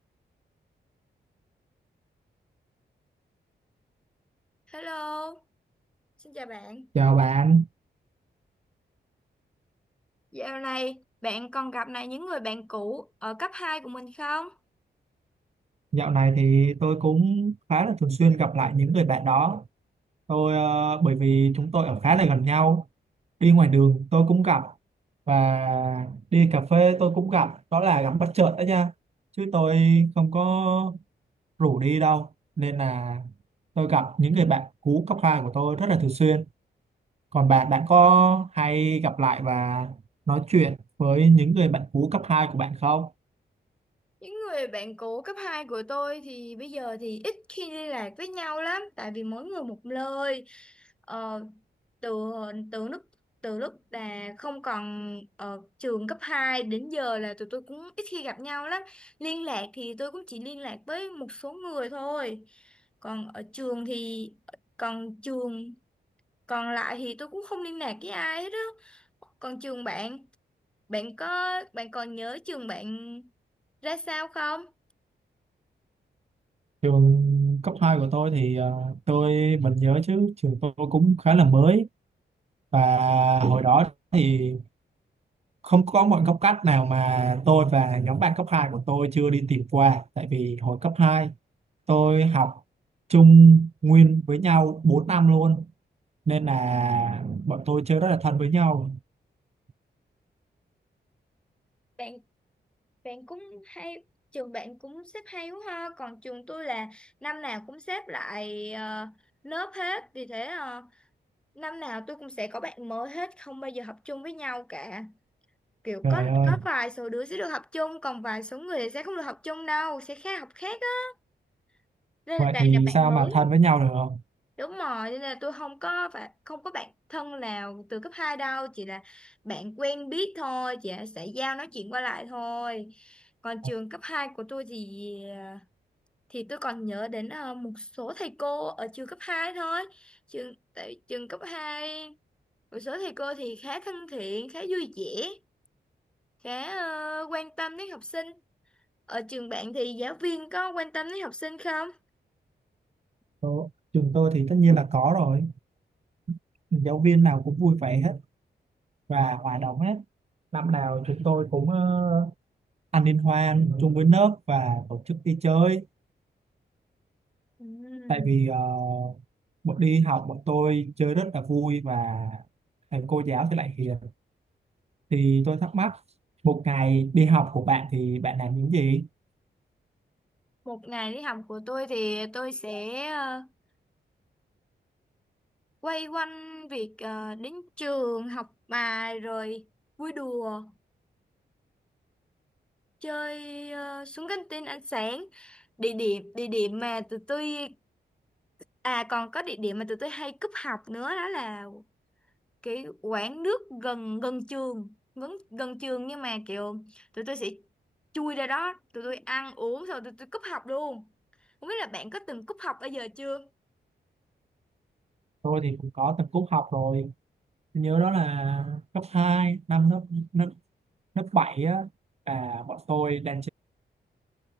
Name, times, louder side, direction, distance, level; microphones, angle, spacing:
voice 1, 4.7-5.4 6.2-6.9 10.3-14.5 37.4-37.5 44.2-51.6 52.0-53.0 53.4-62.8 63.0-64.4 64.8-65.8 66.5-69.0 69.4-70.3 70.9-73.3 73.8-74.7 102.0-102.2 103.0-104.0 104.3-109.1 109.4-110.9 111.6-115.1 115.8-121.1 122.3-123.5 124.6-135.6 136.3-142.2 142.7-145.4 146.4-148.4 149.1-152.0 167.6-168.3 180.7-183.5 185.8-189.7 190.0-190.7 193.0-197.8 198.8-201.8 202.6-207.6 208.1-211.1 211.6-213.5, left 1 dB, 5° left, 7.3 m, -34 dB
voice 2, 6.9-7.7 15.9-19.6 20.3-22.8 23.4-24.7 25.3-28.9 29.4-31.0 31.6-32.3 32.6-33.3 33.8-36.4 37.3-39.9 40.3-43.1 76.8-81.9 82.7-84.6 85.6-91.3 91.9-92.6 93.1-95.6 96.3-99.0 116.0-116.6 122.4-124.2 153.4-155.5 156.3-156.4 156.7-158.2 159.1-160.0 160.5-162.3 162.9-165.8 168.1-169.1 169.6-172.4 172.9-174.0 175.1-176.0 176.4-179.1 215.4-217.1 217.7-220.5 221.2-221.9 222.3-223.5, right 5 dB, 35° right, 1.4 m, -22 dB
wide cardioid pair, 175°, 18 cm